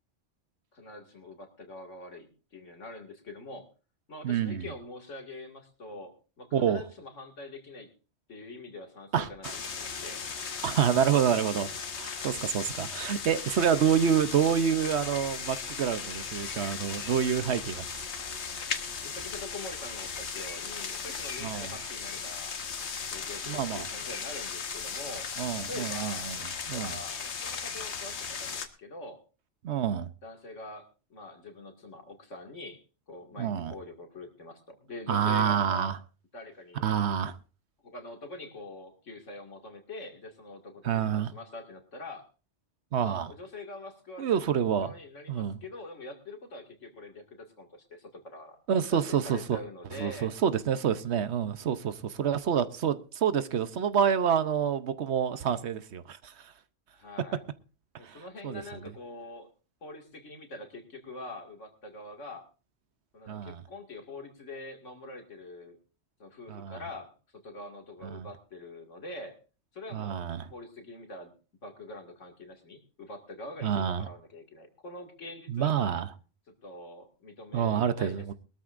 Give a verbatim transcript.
必ずしも奪った側が悪いっていうにはなるんですけども、まあ、私の意見を申し上げますと、うん、まあ、必ずしも反対できないっていう意味では賛成かなと思って。ああ、なるほどなるほど。そうっすかそうっすか。え、それはどういうどういうあのバックグラウンドというか、あのどういう背景が。先ほど小森さんがおっしゃったように、やっぱりそのニュースがハッピーになるが、まあまあ、になるんですけども、うんうんうんうん。けど、うん、男性が、まあ、自分の妻、奥さんにこう毎日暴力を振るってますと。で、女性が誰かに、他の男にこう救済を求めて、でその男と話しましたってなったら、ああ、女性側は救われることになりますけど、でもやってることは結局これ略奪婚として外から。そうそうそうそう。そうそうそうですね、そうですね。うん、そうそうそう。それはそうだ、そうそうですけど、その場合はあの僕も賛成ですよ。はい。その辺がなんかこう、法律的に見たら結局は奪った側が、結婚っていう法律で守られてるその夫婦から外側の男が奪ってるので、それはもう法律的に見たらバックグラウンド関係なしに奪った側が一緒に払わなきゃいけない。この現実はちょっと認めない。ある程度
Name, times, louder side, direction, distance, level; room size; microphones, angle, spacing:
voice 1, 0.7-3.7 4.1-7.9 8.3-10.2 19.0-22.6 23.1-25.3 25.6-26.3 26.6-29.2 30.2-32.8 33.1-36.0 36.3-36.8 37.8-42.3 43.0-44.4 44.8-48.6 48.9-50.3 56.9-57.4 58.0-59.5 59.8-62.5 63.1-65.8 66.2-67.1 67.4-69.4 69.7-70.2 70.5-71.4 71.6-76.0 76.5-78.3, left 2 dB, 90° left, 2.6 m, -44 dB
voice 2, 4.2-4.7 6.5-6.8 9.1-9.5 10.6-11.7 12.0-18.4 21.4-21.7 23.5-23.9 25.4-26.4 26.7-27.0 29.6-30.1 33.4-33.7 35.1-36.0 36.8-37.4 40.8-41.3 42.9-43.3 44.2-44.9 45.3-45.6 48.7-49.6 50.0-56.5 58.0-58.6 63.3-63.6 66.5-66.8 68.0-68.3 69.9-70.5 73.6-74.1 75.5-76.1 77.5-78.3, right 8 dB, 65° right, 1.1 m, -28 dB
sound 1, 9.4-28.7, left 6 dB, 65° left, 1.4 m, -37 dB
21.5 x 13.0 x 2.5 m
omnidirectional pair, 1.2 m